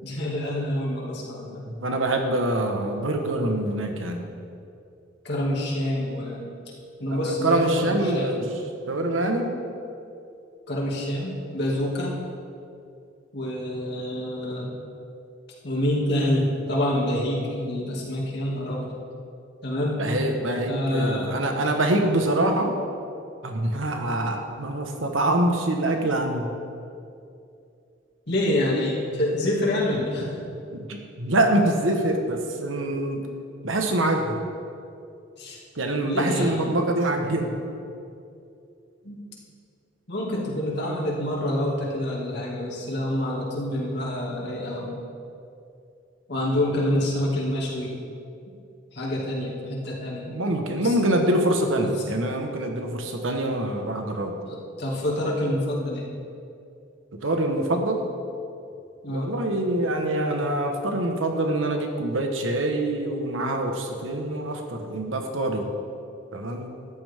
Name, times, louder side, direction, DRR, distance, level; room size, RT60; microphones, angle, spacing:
voice 1, 0.0-1.6 5.2-6.5 7.0-8.3 10.7-12.1 13.3-14.7 15.6-18.9 19.6-20.1 20.7-21.3 28.3-30.4 35.4-35.6 36.0-36.8 39.0-39.2 40.1-44.9 46.3-47.9 48.9-50.3 50.8-50.9 51.8-51.9 54.4-56.1 59.0-59.3, left 1 dB, 60° left, -4 dB, 2.4 m, -27 dB
voice 2, 1.7-4.2 7.1-8.5 8.9-9.5 20.0-22.7 23.4-26.5 30.7-33.2 33.6-34.4 35.8-37.6 50.2-54.3 57.2-58.0 59.1-65.7 66.3-66.7, right 1 dB, 85° right, 4 dB, 1.4 m, -25 dB
14.0 x 11.0 x 3.7 m, 2.5 s
head